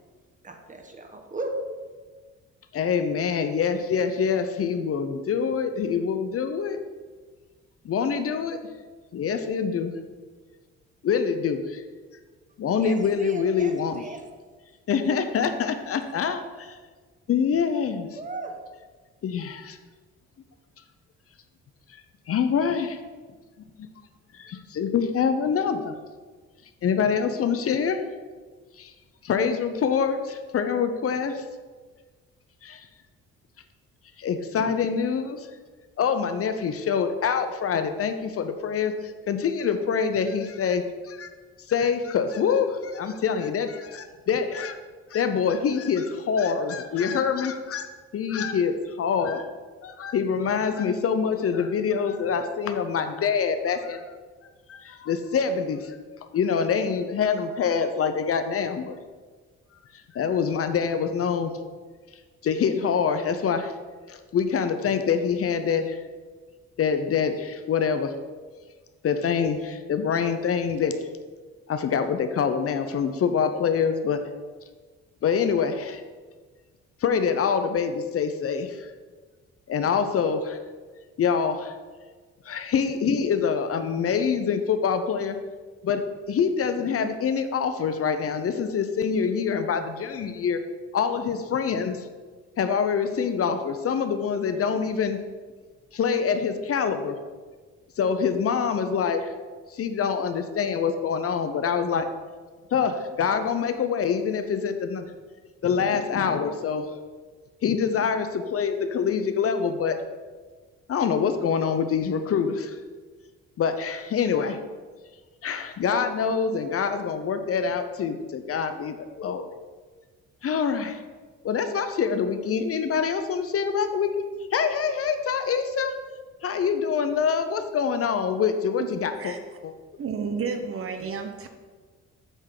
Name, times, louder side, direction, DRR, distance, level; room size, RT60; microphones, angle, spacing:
voice 1, 0.4-1.6 12.8-14.2 18.1-18.6, right 2 dB, 25° right, 4 dB, 1.1 m, -36 dB
voice 2, 2.7-6.8 7.8-8.6 9.1-9.9 11.0-11.8 12.6-14.0 14.9-16.8 17.3-18.1 19.2-19.8 22.3-23.0 24.3-25.9 26.8-28.0 28.8-28.9 29.2-31.4 32.6-32.9 34.2-35.5 36.0-41.3 41.7-44.8 45.1-49.5 49.8-54.0 54.7-56.0 56.3-59.0 60.1-61.5 62.4-63.7 64.1-66.0 66.8-68.1 69.0-70.9 71.7-74.2 75.2-76.0 77.0-78.9 79.7-80.6 81.2-81.7 82.5-85.4 85.8-86.0 86.3-90.6 90.9-92.0 92.6-95.2 95.9-97.2 98.0-99.3 99.7-102.1 102.7-105.0 105.6-106.9 107.6-110.0 110.9-112.8 113.6-114.6 115.4-119.5 120.4-121.0 121.4-124.2 124.5-125.9 126.4-129.3 129.6-129.7, left 6 dB, 50° left, 8 dB, 0.6 m, -25 dB
voice 3, 130.0-131.5, right 5 dB, 45° right, 7 dB, 0.8 m, -31 dB
8.2 x 3.6 x 5.8 m, 1.4 s
cardioid pair, 90°, 30 cm